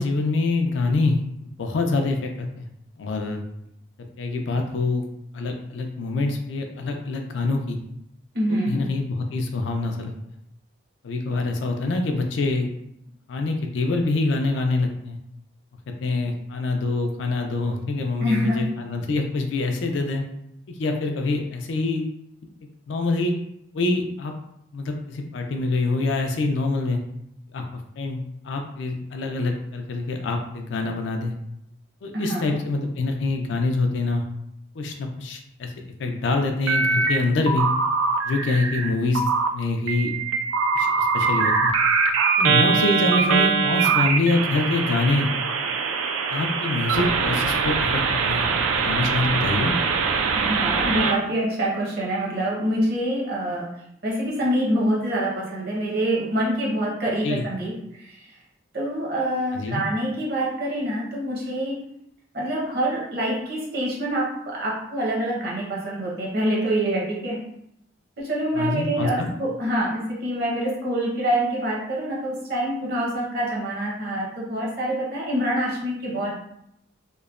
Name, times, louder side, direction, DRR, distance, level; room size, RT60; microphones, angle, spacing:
voice 1, 0.0-2.7 3.0-3.4 4.2-5.0 5.3-7.8 8.7-10.1 11.0-12.7 13.3-15.2 16.0-20.2 20.8-22.2 22.9-23.3 23.7-24.3 24.7-27.0 27.5-27.6 28.0-28.2 28.4-31.3 32.0-34.2 34.8-35.7 36.0-37.7 38.2-39.2 39.5-40.1 40.7-41.7 42.4-45.3 46.3-48.5 48.8-49.7 57.2-57.4 59.5-59.8 68.6-69.3, left 3 dB, 65° left, 4 dB, 0.3 m, -25 dB
voice 2, 8.3-8.9 18.2-18.6 32.1-32.6 50.3-53.7 54.0-58.3 58.7-61.8 62.3-67.4 68.2-76.3, right 1 dB, 50° right, -4 dB, 0.8 m, -26 dB
sound 1, 36.7-37.2 37.5-38.9 39.1-39.5 39.9-51.1, right 5 dB, 80° right, 0.3 m, -22 dB
2.9 x 2.1 x 2.4 m, 0.76 s
head